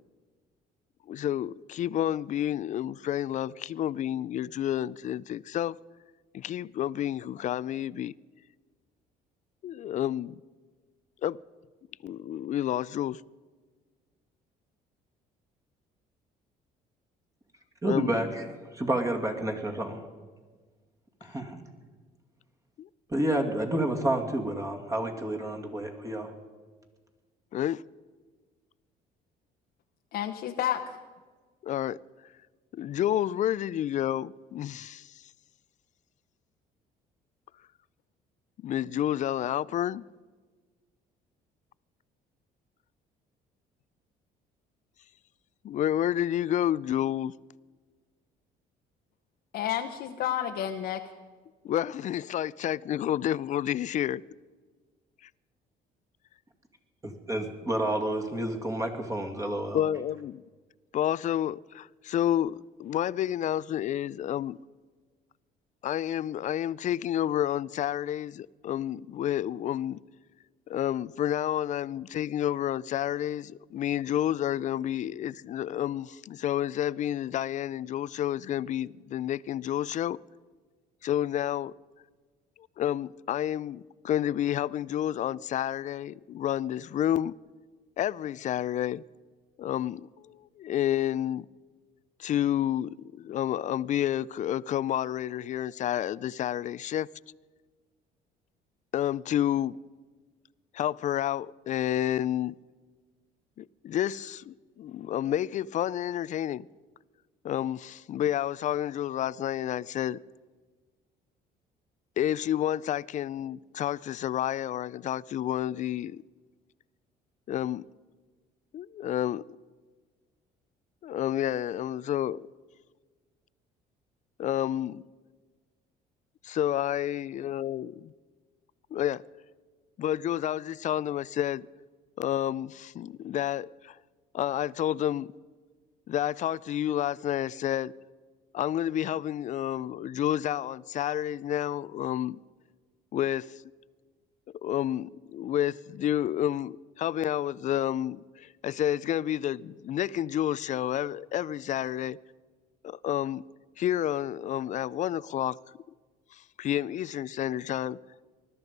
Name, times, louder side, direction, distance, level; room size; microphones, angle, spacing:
voice 1, 1.1-5.8 6.3-8.1 9.6-10.4 11.2-11.4 12.0-13.2 17.8-18.2 22.8-22.9 27.5-27.8 31.6-32.0 32.7-35.2 38.6-40.0 45.6-47.3 51.6-54.2 59.7-60.4 60.9-64.6 65.8-70.0 70.7-80.2 81.0-81.7 82.8-87.3 88.0-89.0 89.6-91.5 92.2-97.1 98.9-99.8 100.7-102.6 103.6-106.7 107.4-110.2 112.2-116.2 117.5-117.8 118.7-119.6 121.0-122.5 124.4-125.0 126.5-128.1 128.9-129.2 130.0-131.7 132.2-134.0 134.3-135.3 136.1-137.9 138.5-142.4 143.1-143.6 144.6-152.2 152.8-153.4 153.8-155.6 156.3-158.0, left 11 dB, 45° left, 0.4 m, -30 dB
voice 2, 17.8-18.4 18.7-20.1 21.2-21.6 23.1-26.3 57.0-59.8, right 1 dB, 20° right, 2.4 m, -30 dB
voice 3, 30.1-31.0 49.5-51.0, left 11 dB, 70° left, 0.9 m, -30 dB
20.5 x 12.5 x 5.3 m
cardioid pair, 110°, 17 cm